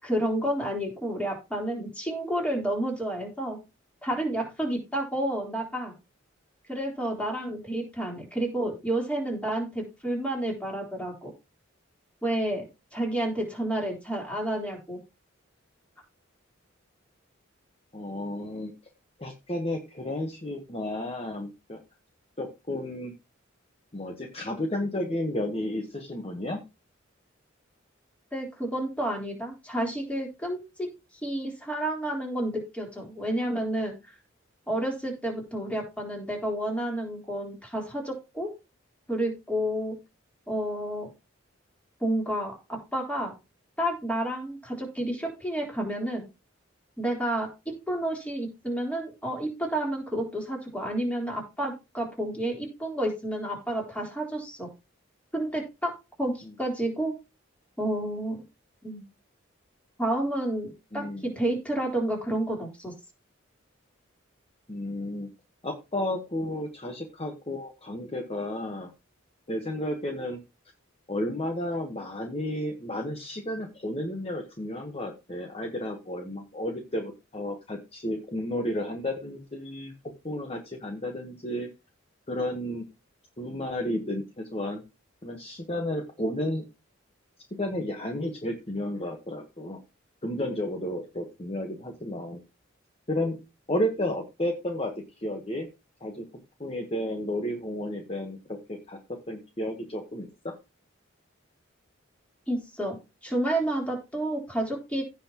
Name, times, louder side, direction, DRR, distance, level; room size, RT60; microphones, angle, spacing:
voice 1, 0.0-3.6 4.0-5.9 6.7-11.3 12.2-12.6 12.9-15.0 28.3-30.9 31.2-34.1 34.7-38.5 39.1-40.0 40.5-41.1 42.0-43.3 43.8-46.3 47.0-54.7 55.3-55.9 56.2-57.1 57.8-58.4 58.8-59.0 60.0-62.9 102.5-103.0 103.2-105.0, right 1 dB, 5° left, -1 dB, 3.7 m, -30 dB
voice 2, 17.9-18.7 19.2-21.8 22.4-23.1 23.9-26.6 56.4-56.5 60.9-61.3 64.7-65.3 65.6-68.9 69.5-70.4 71.1-79.9 80.2-81.7 82.3-82.8 83.4-84.8 85.2-86.6 87.6-89.8 90.2-92.4 93.1-93.4 93.7-94.9 95.2-95.7 96.0-96.2 96.6-99.0 99.3-100.3, left 1 dB, 30° left, 3 dB, 1.2 m, -32 dB
16.0 x 5.8 x 3.0 m, 0.27 s
head